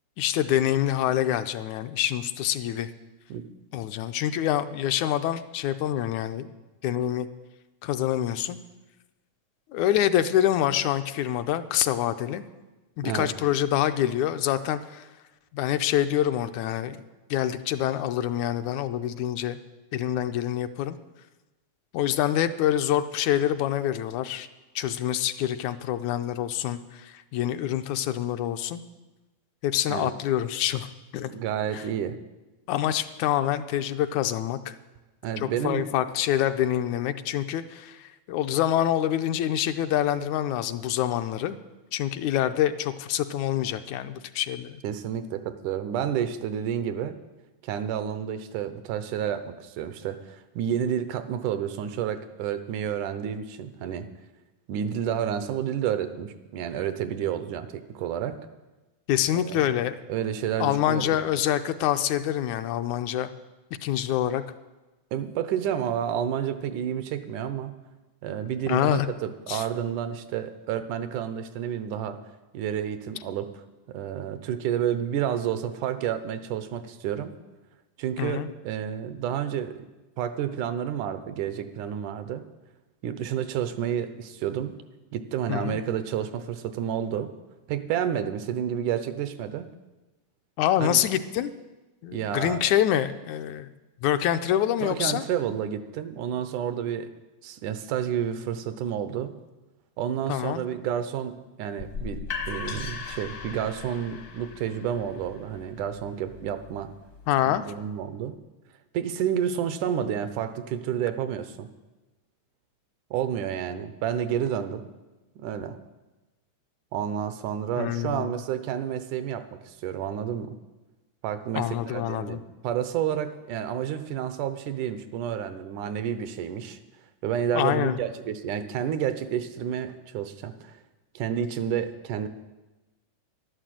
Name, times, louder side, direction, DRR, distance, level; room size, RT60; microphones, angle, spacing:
voice 1, 0.2-2.9 3.7-6.5 6.8-7.3 7.8-8.6 9.7-12.4 13.0-15.1 15.5-17.0 17.3-19.6 19.9-21.0 21.9-24.5 24.8-28.8 29.6-31.3 31.7-31.8 32.7-34.7 35.4-41.6 41.9-44.8 59.1-60.0 60.6-63.3 63.8-64.4 68.7-69.1 69.5-69.6 78.2-78.5 85.5-85.8 90.6-91.5 92.0-93.7 94.0-95.2 100.3-100.7 107.3-107.7 117.8-118.3 121.6-122.4 127.5-128.0, left 11 dB, 80° left, 10 dB, 2.0 m, -26 dB
voice 2, 31.3-32.2 35.2-35.8 44.8-47.1 47.6-54.1 54.7-58.4 59.4-59.7 60.1-61.3 65.1-67.7 68.2-72.2 72.5-73.5 73.9-77.3 78.0-79.9 80.2-82.4 83.0-84.7 85.1-87.3 87.7-89.7 90.8-91.0 92.1-92.7 94.8-97.1 97.4-99.3 100.0-106.9 107.5-108.4 108.9-111.7 113.1-114.8 115.4-115.8 116.9-120.6 121.2-126.8 127.2-130.8 131.2-132.3, right 9 dB, 85° right, 11 dB, 2.4 m, -30 dB
sound 1, 101.8-107.6, left 5 dB, 60° left, 1.0 m, -38 dB
11.5 x 11.5 x 7.6 m, 1.1 s
omnidirectional pair, 3.5 m